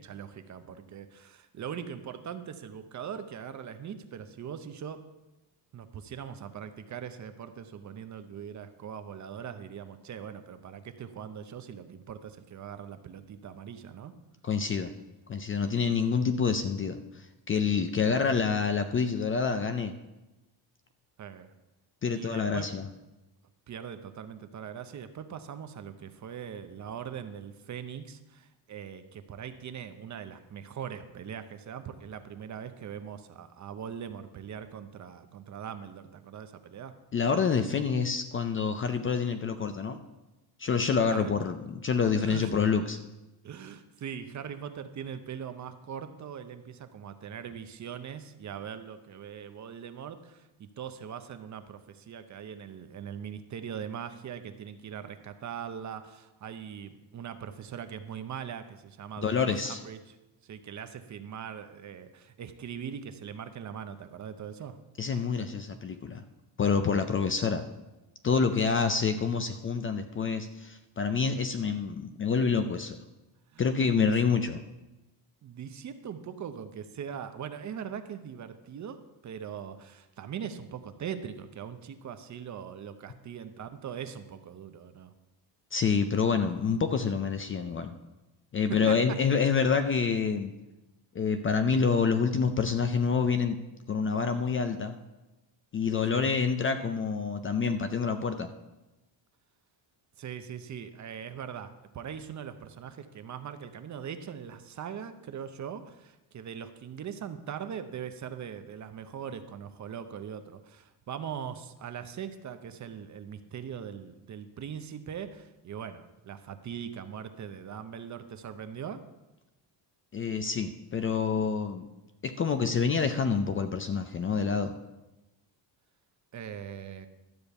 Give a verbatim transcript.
Esa lógica, porque lo único importante es el buscador que agarra la snitch, pero si vos y yo nos pusiéramos a practicar ese deporte suponiendo que hubiera escobas voladoras, diríamos, che, bueno, pero ¿para qué estoy jugando yo si lo que importa es el que va a agarrar la pelotita amarilla, no? Coincido, coincido, no tiene ningún tipo de sentido. Que el que agarra la, la Quidditch dorada gane, eh, pierde toda la gracia. Pierde totalmente toda la gracia. Y después pasamos a lo que fue la Orden del Fénix, eh, que por ahí tiene una de las mejores peleas que se da, porque es la primera vez que vemos a, a Voldemort pelear contra, contra Dumbledore. ¿Te acordás de esa pelea? La Orden del Fénix es cuando Harry Potter tiene el pelo corto, ¿no? Yo, yo lo agarro por... Yo lo diferencio por los looks. Sí, Harry Potter tiene el pelo más corto, él empieza como a tener visiones y a ver lo que ve Voldemort, y todo se basa en una profecía que hay en el, en el Ministerio de Magia y que tienen que ir a rescatarla. Hay una profesora que es muy mala, que se llama Dolores Umbridge, sí, que le hace firmar, eh, escribir y que se le marque en la mano. ¿Te acordás de todo eso? Esa es muy graciosa esa película, por, por la profesora. Todo lo que hace, cómo se juntan después, para mí eso me, me vuelve loco eso. Creo que me reí mucho. Diciendo un poco con que sea... Bueno, es verdad que es divertido, pero también es un poco tétrico. Que a un chico así lo, lo castiguen tanto es un poco duro, ¿no? Sí, pero bueno, un poco se lo merecían igual. Eh, pero es, es, es verdad que eh, para mí lo, los últimos personajes nuevos vienen con una vara muy alta. Y Dolores entra como también pateando la puerta. Sí, sí, sí, eh, es verdad. Por ahí es uno de los personajes que más marca el camino. De hecho, en la saga, creo yo, que de los que ingresan tarde debe ser de, de las mejores, con Ojo Loco y otro. Vamos a la sexta, que es el, el misterio del, del príncipe. Y bueno, la fatídica muerte de Dumbledore, ¿te sorprendió? Eh, sí, pero es como que se venía dejando un poco el personaje, ¿no? De lado. Eh...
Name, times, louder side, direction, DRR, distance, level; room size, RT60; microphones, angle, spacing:
voice 1, 0.0-5.1 5.7-14.1 21.2-21.5 22.1-22.7 23.7-37.0 41.1-41.3 42.2-42.5 43.4-60.2 60.4-64.8 73.5-73.6 73.9-74.1 75.4-85.1 88.7-89.2 96.1-96.3 100.2-119.1 126.3-127.1, right 8 dB, 40° right, 10 dB, 0.7 m, -41 dB
voice 2, 14.4-14.9 15.3-19.9 22.0-22.9 37.1-40.0 40.6-43.0 59.2-59.8 65.0-66.2 66.6-67.7 68.2-73.0 73.6-74.6 85.7-88.0 88.5-90.5 91.1-93.6 93.9-95.0 95.7-98.5 120.1-121.9 122.2-124.7, left 5 dB, 30° left, 9 dB, 0.5 m, -27 dB
12.5 x 5.2 x 8.1 m, 1.0 s
cardioid pair, 165°, 46 cm